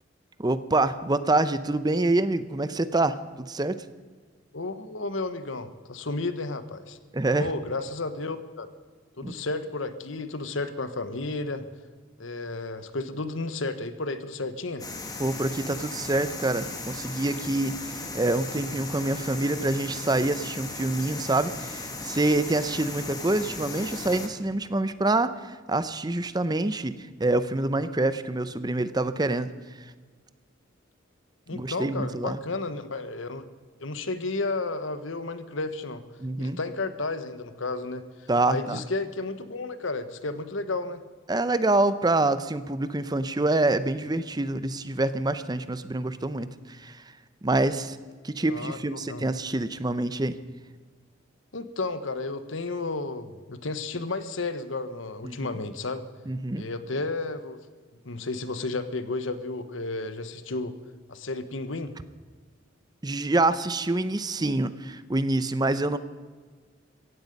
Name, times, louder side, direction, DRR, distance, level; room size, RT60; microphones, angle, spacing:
voice 1, 0.4-3.8 7.1-7.5 9.2-9.3 15.2-26.9 27.2-29.5 31.5-32.4 36.2-36.6 38.3-38.8 41.3-47.0 47.4-48.0 48.2-50.4 55.2-55.5 56.3-56.6 63.0-66.0, right 2 dB, 20° right, 13 dB, 0.7 m, -26 dB
voice 2, 4.5-7.0 7.3-8.7 9.2-11.6 12.2-14.8 31.5-33.5 33.8-36.0 36.4-41.0 48.5-49.2 51.5-56.0 56.6-57.6 58.0-60.8 61.1-61.9, left 3 dB, 90° left, 11 dB, 1.2 m, -32 dB
sound 1, 14.8-24.3, left 3 dB, 20° left, 2.0 m, -37 dB
16.5 x 15.5 x 5.4 m, 1.5 s
head